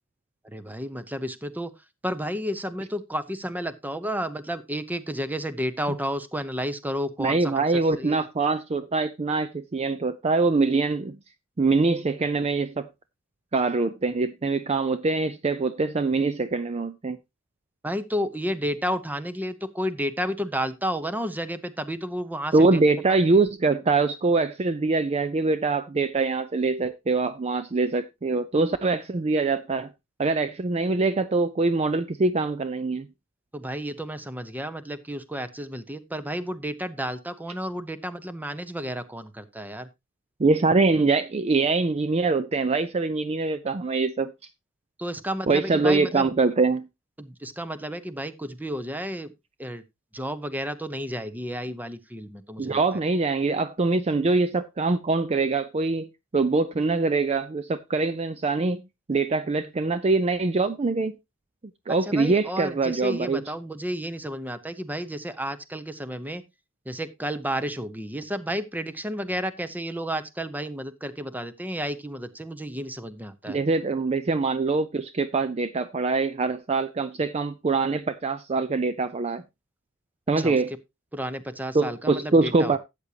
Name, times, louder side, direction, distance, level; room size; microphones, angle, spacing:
voice 1, 0.4-1.7 2.0-8.2 17.8-22.6 33.5-39.9 45.0-46.3 47.2-49.3 49.6-49.8 50.1-52.8 62.0-66.4 66.9-73.6 80.4-80.6 81.1-82.8, equal, 10° right, 0.8 m, -31 dB
voice 2, 7.2-11.2 11.6-12.9 13.5-17.2 22.5-29.9 30.2-33.1 40.4-44.3 45.5-46.9 52.6-58.8 59.1-61.1 61.9-63.5 73.5-79.4 80.3-80.7 81.7-82.8, right 3 dB, 30° right, 0.4 m, -24 dB
13.0 x 8.3 x 2.8 m
head